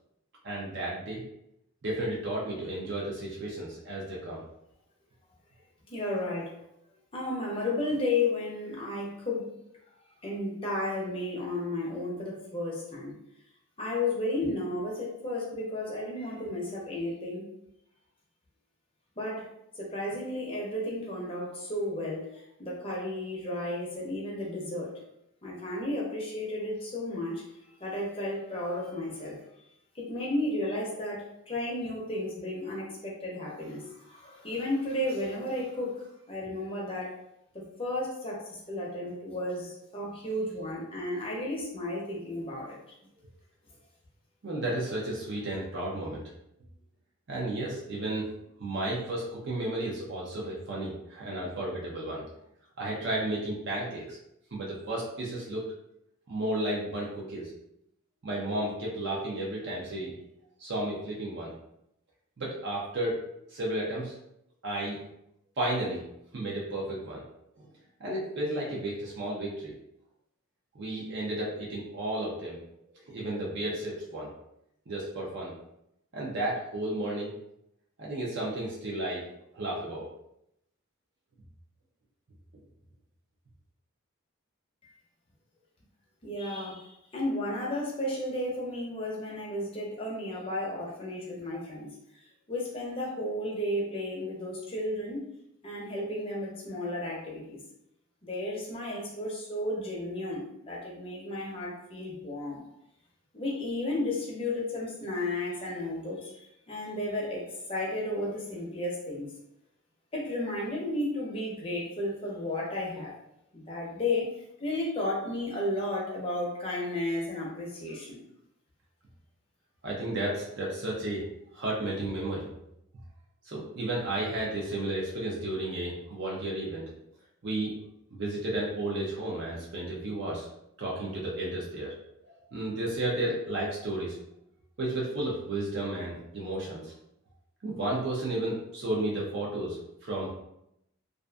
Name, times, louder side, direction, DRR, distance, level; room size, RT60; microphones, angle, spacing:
voice 1, 0.4-1.2 1.8-4.4 44.4-46.2 47.3-48.3 48.6-52.2 52.8-54.2 54.5-55.7 56.3-57.5 58.2-60.2 60.6-61.5 62.4-63.2 63.5-64.1 64.6-65.1 65.6-66.1 66.3-67.2 67.6-67.7 68.0-69.7 70.7-72.6 72.9-74.3 74.9-75.5 76.1-77.3 78.0-79.3 79.5-80.1 119.8-122.4 123.4-126.9 127.4-127.7 128.1-130.5 130.8-131.9 132.2-134.2 134.8-136.9 137.6-140.3, right 1 dB, 50° right, -4 dB, 0.5 m, -33 dB
voice 2, 5.9-6.5 7.1-9.5 10.2-13.1 13.8-17.5 19.2-19.5 19.7-24.9 25.4-27.4 27.8-29.4 29.9-37.2 37.5-42.8 86.2-91.9 92.1-95.3 95.6-97.6 98.2-102.6 103.3-109.3 110.1-113.1 113.5-114.3 114.6-118.2, left 1 dB, 25° left, -3 dB, 0.6 m, -33 dB
2.4 x 2.4 x 2.3 m, 0.80 s
head